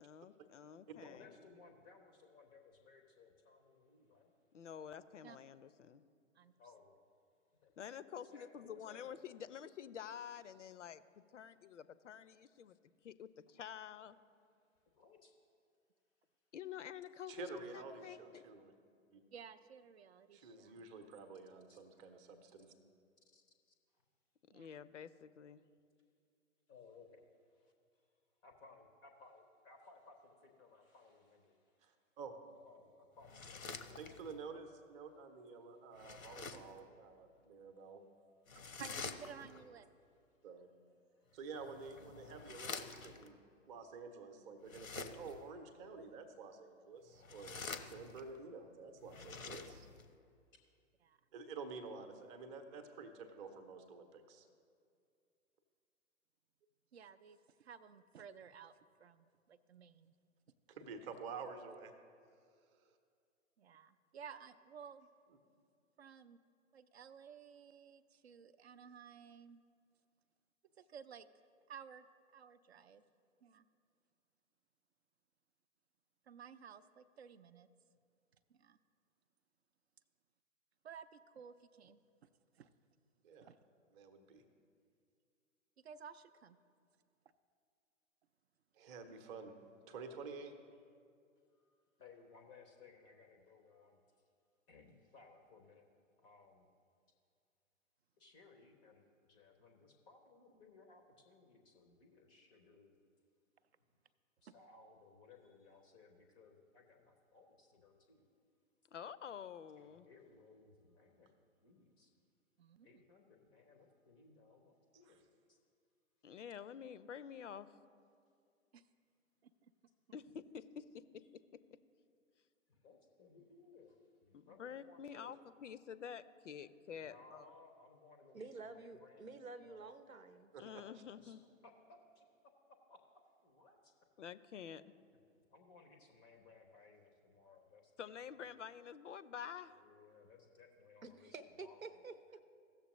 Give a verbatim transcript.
Oh, okay. Well, that's the one. That was the one that was married to Tommy Lee, right? No, that's Pamela no. Anderson. Anderson. Oh. No, and Nicole Smith was the one. Remember she remember she died, and then like paternity. It was a paternity issue with the kid with the child. What? You don't know Erin Nicole Smith? She had a reality show too. Yeah, she had a reality. She was show. usually probably on some kind of substance. Yeah, basically. Oh, okay. I probably, I probably, I probably, if I could figure out, I probably remember. Oh, oh thanks for the notice note on the uh, volleyball, uh, Maribel. I just put it on your list. Sorry. So yeah, when they when they have the Olympics in Los Angeles, like they're gonna say, oh, Orange County, that's Los Angeles, or San Bernardino, that's Los Angeles. Yeah. It, it'll mean a lot of things. I mean, that that's pretty typical for most Olympics. Yeah, they have them further out from, like, the main. Could be a couple hours away. Yeah. Yeah, I, well, from, like, L A to Anaheim, it's a good, like, hour, hour drive. Yeah. From my house, like, thirty minutes. Yeah. Well, that'd be cool if you came. Yeah, that would be. You guys all should come. Yeah, it'd be fun. twenty twenty-eight. Hey, one last thing, and I gotta go um, silent for a minute. Um, Sherry and Jasmine, this probably would be your opportunity to beat a sugar style or whatever y'all said, because I got my office to go to. Oh. It was, man, please. eight hundred, man, that's pretty dollars. Yeah, let me, break me off. Break me off a piece of that Kit Kat. Me love you. Me love you long time. Mm-hmm. What? I can't. I'm going to get some name brand Viennas tomorrow. That's some name brand Viennas, boy. Bye. Yeah, that's definitely on the list.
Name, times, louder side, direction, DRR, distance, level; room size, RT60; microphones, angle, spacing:
voice 1, 0.0-1.4 4.5-6.0 7.8-11.0 11.3-12.8 13.0-14.2 16.5-18.4 24.5-25.6 108.9-110.1 116.2-117.7 120.1-121.8 124.3-127.5 130.6-131.4 134.2-134.8 138.0-139.8, left 8 dB, 65° left, 16 dB, 0.5 m, -49 dB
voice 2, 1.0-4.3 6.6-7.0 7.6-7.7 8.1-9.4 14.9-15.3 21.7-21.8 23.3-24.0 26.7-28.1 28.4-32.0 32.7-34.2 38.3-38.8 40.3-40.5 41.1-41.3 50.5-50.7 91.5-94.2 94.7-95.9 96.2-96.7 98.2-103.0 104.4-108.3 109.2-109.4 109.7-112.1 112.8-115.2 115.5-115.6 122.7-125.3 126.9-129.3 129.6-129.9 131.2-131.4 131.6-132.3 132.9-133.0 133.4-133.9 135.5-138.1 138.4-138.6 139.6-142.0, left 4 dB, 10° left, 4 dB, 0.5 m, -62 dB
voice 3, 17.3-18.7 19.1-19.2 20.3-22.7 31.8-32.4 34.0-38.0 38.8-39.0 40.4-40.7 41.3-43.4 43.7-49.9 51.3-54.5 60.7-61.9 83.2-83.5 83.9-84.4 88.8-89.5 89.9-90.5 115.0-115.2 130.5-130.8, right 4 dB, 25° right, 7 dB, 0.7 m, -50 dB
voice 4, 19.3-20.8 24.5-24.7 39.2-39.9 51.1-51.2 56.9-60.1 63.6-65.1 66.0-66.4 66.7-69.6 70.8-71.3 71.7-72.1 72.3-73.0 73.4-73.7 76.3-77.7 78.5-78.8 80.8-82.3 82.5-82.7 83.4-83.6 85.8-86.6 104.5-104.6 112.6-113.0 118.7-118.9 119.4-119.7, right 7 dB, 55° right, 13 dB, 0.5 m, -55 dB
sound 1, 33.2-34.4 35.9-36.8 38.5-39.6 41.4-43.3 44.6-45.5 47.1-48.4 49.0-50.1, left 4 dB, 90° left, 0.8 m, -48 dB
voice 5, 128.3-130.5 141.0-142.4, right 3 dB, 90° right, 12 dB, 0.8 m, -50 dB
16.5 x 6.8 x 3.0 m, 2.3 s
figure-of-eight pair, 120°, 40 cm